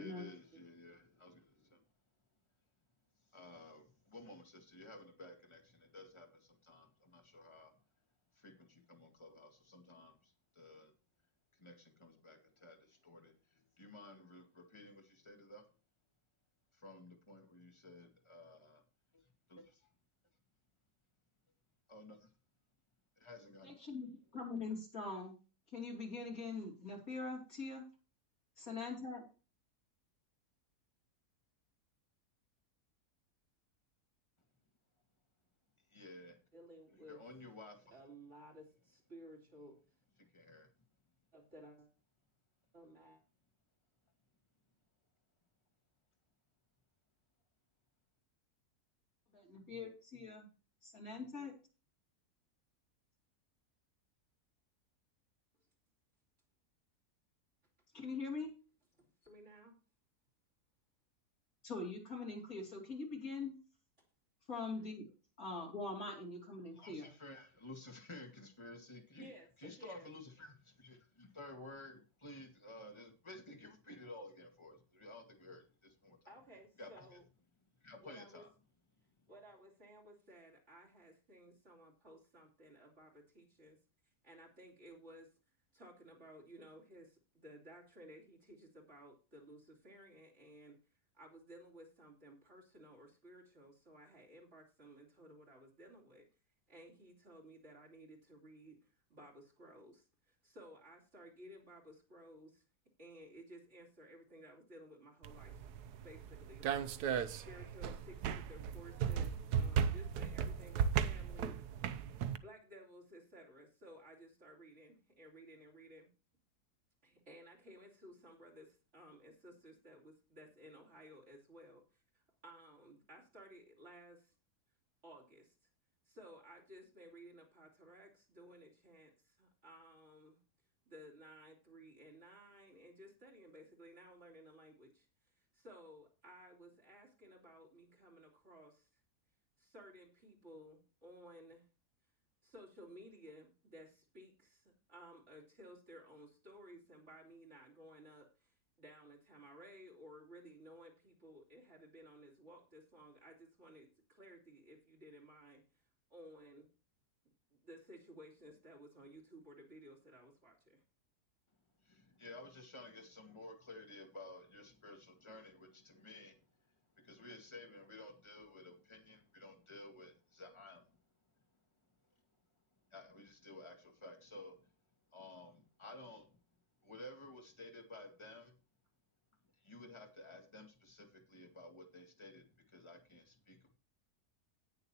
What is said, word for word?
It no. is, yeah, yeah. I was gonna say, uh, one moment, sister. You're having a bad connection. It does happen sometimes. I'm not sure how frequent you come on Clubhouse, so sometimes the connection comes back a tad distorted. Do you mind re repeating what you stated, though? From the point where you said, uh, oh, no, it hasn't gone. Connection coming in strong. Can you begin again, Nafira, Tia, Sanantat? Yeah. Dealing with You're on your Wi-Fi. A lot of spiritual she can't hear stuff that I um, Nafira, Tia, Sanantat? Can you hear me? Hear me now? So you're coming in clear. So can you begin from the, uh, well, on my end, you're coming in clear. Lucifer, Luciferian conspiracy. Can you, yes, can you start yes. for Luciferian conspiracy? The third word, please. Uh, just basically, can you repeat it all again for us? I don't think we heard it. Just one more time. Okay, we got so plenty, we got plenty of time. Was, what I was saying was that I had seen someone post something about the teachings, and I think it was talking about, you know, his the doctrine that he teaches about the Luciferian, and I was dealing with something personal or spiritual, so I had inboxed him and told him what I was dealing with, and he told me that I needed to read Bible Scrolls. So I started getting Bible Scrolls, and it just answered everything that I was dealing with my whole life, basically. Downstairs. Spiritual, sixties, forces, um, just everything with family, black devils, et cetera. So I just started reading and reading and reading. And I came into some brothers um, and sisters that was that's in Ohio as well. Um, I started last August. So I've just been reading the Patarex, doing the chants, um, the nine, three, and nine, and just studying basically. Now I'm learning the language. So I was asking about me coming across certain people on social media that speaks um, or tells their own stories, and by me not going up down in Tamaray or really knowing people and haven't been on this walk this long, I just wanted clarity, if you didn't mind, on the situations that was on YouTube or the videos that I was watching. Yeah, I was just trying to get some more clarity about your spiritual journey, which to me, because we as Sabian, we don't deal with opinion, we don't deal with Za'am. We just deal with actual facts. So um, I don't, whatever was stated by them, you would have to ask them specifically about what they stated, because I can't speak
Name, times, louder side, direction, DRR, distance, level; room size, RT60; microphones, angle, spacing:
voice 1, 0.0-1.8 3.3-7.7 8.3-10.9 11.5-15.7 16.7-18.8 19.1-19.2 19.5-19.9 21.9-22.3 23.2-23.7 35.9-36.4 37.0-37.9 40.2-40.7 66.8-69.3 69.6-76.4 76.8-77.2 77.8-78.5 161.8-166.5 166.9-170.9 172.9-174.7 175.1-176.4 176.8-178.5 179.6-183.7, left 2 dB, 20° left, 4 dB, 2.0 m, -54 dB
voice 2, 23.6-25.3 25.7-27.8 28.6-29.3 49.3-50.5 50.8-51.5 57.9-58.5 61.6-63.6 64.5-65.1 65.4-67.1, left 3 dB, 65° left, -1 dB, 3.4 m, -43 dB
voice 3, 36.5-37.2 37.9-39.8 41.3-41.9 42.7-43.2 59.0-59.8 64.0-64.1 69.2-69.5 69.8-70.1 76.3-77.2 78.0-78.4 79.3-83.8 84.0-85.3 85.7-90.8 91.1-96.3 96.7-102.6 103.0-105.7 106.0-106.9 107.3-111.8 112.4-116.1 117.0-124.4 125.0-125.5 126.1-130.4 130.9-139.0 139.6-141.7 142.4-155.8 156.1-156.7 157.5-160.8, equal, 45° right, -1 dB, 3.7 m, -57 dB
sound 1, 105.2-112.4, right 7 dB, 85° right, 1.3 m, -37 dB
18.5 x 6.7 x 2.9 m, 0.33 s
omnidirectional pair, 1.6 m